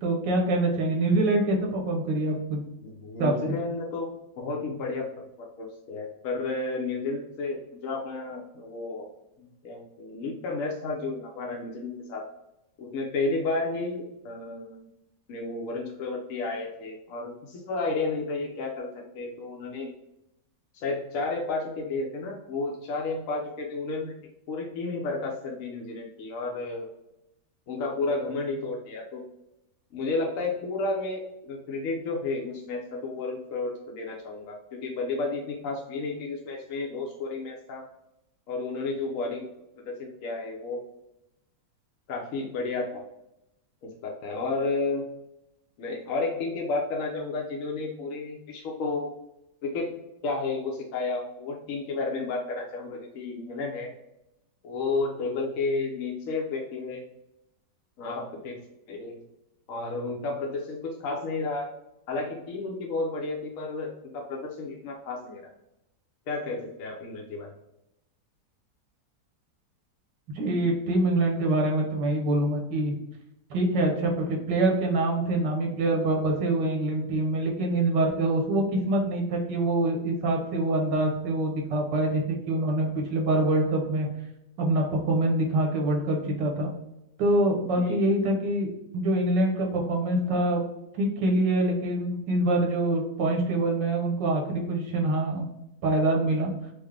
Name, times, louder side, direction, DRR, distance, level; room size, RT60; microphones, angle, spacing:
voice 1, 0.0-2.7 3.2-3.3 70.3-72.9 73.5-84.1 84.6-86.7 87.2-90.6 91.0-95.4 95.8-96.5, right 2 dB, 85° right, 1 dB, 1.6 m, -25 dB
voice 2, 2.8-5.2 5.6-9.1 9.4-12.2 12.8-14.9 15.3-19.9 20.7-24.1 24.5-26.9 27.7-29.2 29.9-37.8 38.5-39.4 39.8-40.8 42.1-43.0 43.8-45.0 45.8-49.1 49.6-53.9 54.6-57.0 58.0-58.6 58.9-59.2 59.7-61.7 62.1-63.9 64.1-65.5 66.3-67.5 87.8-88.2, left 3 dB, 65° left, -1 dB, 0.9 m, -32 dB
4.8 x 2.1 x 3.2 m, 0.87 s
omnidirectional pair, 1.9 m